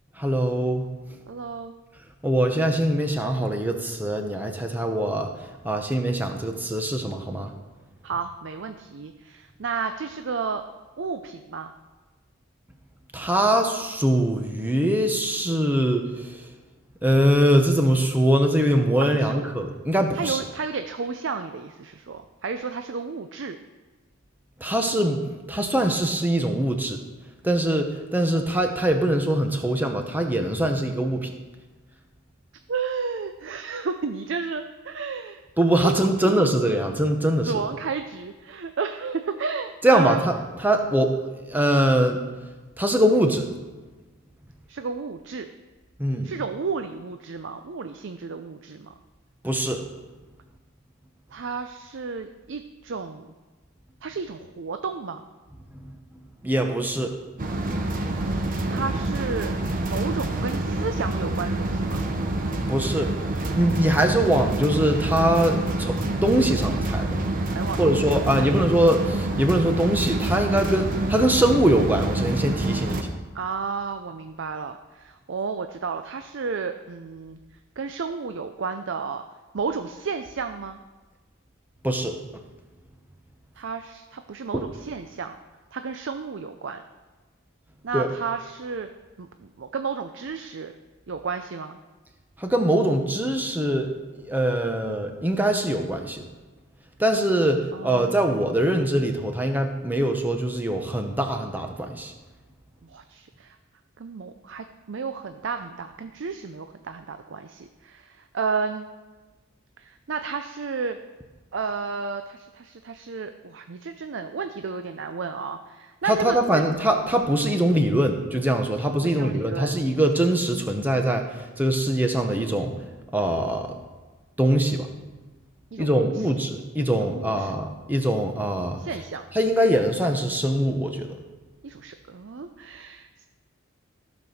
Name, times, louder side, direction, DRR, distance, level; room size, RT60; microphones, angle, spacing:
voice 1, 0.2-0.9 2.2-5.3 5.6-7.5 13.1-16.4 17.0-20.4 24.6-25.2 25.5-27.0 27.4-31.3 35.6-37.6 39.8-40.4 40.6-41.2 41.5-42.2 42.8-43.5 46.0-46.3 49.4-49.8 55.7-55.8 56.4-57.2 62.7-63.1 63.5-66.0 66.2-67.1 67.8-73.1 81.8-82.2 84.5-84.6 87.9-88.1 92.4-93.9 94.2-96.2 97.0-102.1 116.1-121.2 121.6-122.7 123.1-123.7 124.4-124.9 125.8-128.8 129.3-131.2, right 1 dB, 10° right, 4 dB, 0.9 m, -22 dB
voice 2, 1.3-1.7 8.0-10.6 11.0-11.7 19.1-19.5 20.1-23.6 32.7-35.4 35.8-36.5 37.4-40.2 44.7-45.5 46.2-48.9 51.3-53.3 54.0-55.2 58.7-59.5 59.8-62.0 67.5-68.5 73.3-77.4 77.8-79.2 79.5-80.8 83.6-85.4 85.7-86.8 87.8-88.9 89.2-90.7 91.1-91.8 97.7-98.2 102.9-103.6 104.0-108.9 109.8-111.0 111.5-116.6 119.0-119.7 125.7-126.3 127.1-127.5 128.8-129.2 131.6-133.3, right 5 dB, 60° right, 8 dB, 0.5 m, -32 dB
sound 1, 57.4-73.0, right 1 dB, 40° right, 1.0 m, -27 dB
14.5 x 5.2 x 6.3 m, 1.2 s
head